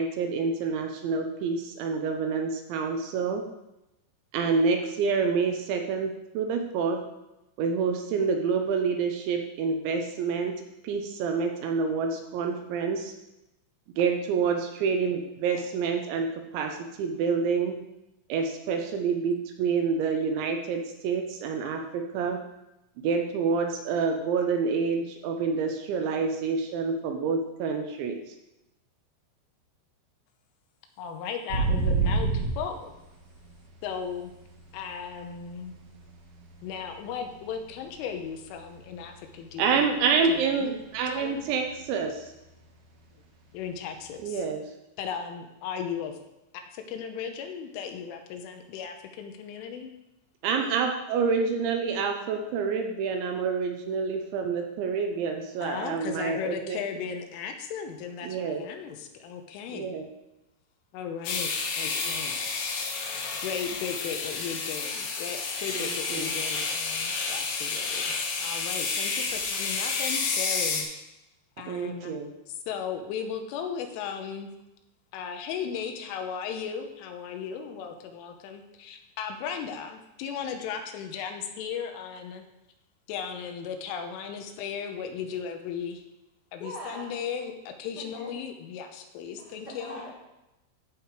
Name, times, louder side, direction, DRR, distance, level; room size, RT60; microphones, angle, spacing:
voice 1, 0.0-3.4 4.3-7.0 7.6-10.6 10.8-13.1 14.0-17.8 18.3-22.4 23.0-28.3 39.6-42.3 44.2-44.6 50.4-56.8 58.2-58.6 59.7-60.1 65.7-66.3 71.7-72.3, right 5 dB, 75° right, 4 dB, 3.0 m, -28 dB
voice 2, 31.0-33.0 33.8-34.3 34.7-35.8 36.6-40.0 40.2-40.8 41.1-41.4 43.5-44.4 45.0-46.2 46.7-49.9 55.6-59.9 60.9-62.4 63.4-70.9 71.6-72.1 72.7-74.5 75.1-82.5 83.1-86.0 86.5-90.0, left 7 dB, 85° left, 5 dB, 3.4 m, -36 dB
sound 1, 31.5-34.8 35.2-37.4 37.7-38.1 38.4-40.3 40.6-40.7 41.0-41.4 41.8-41.9 44.1-44.2, right 3 dB, 60° right, 2.3 m, -29 dB
sound 2, 61.3-70.8, left 4 dB, 65° left, 3.1 m, -30 dB
voice 3, 86.6-87.1 88.1-88.3 89.4-90.1, equal, 35° left, -6 dB, 1.7 m, -41 dB
14.5 x 4.9 x 4.8 m, 0.93 s
omnidirectional pair, 5.6 m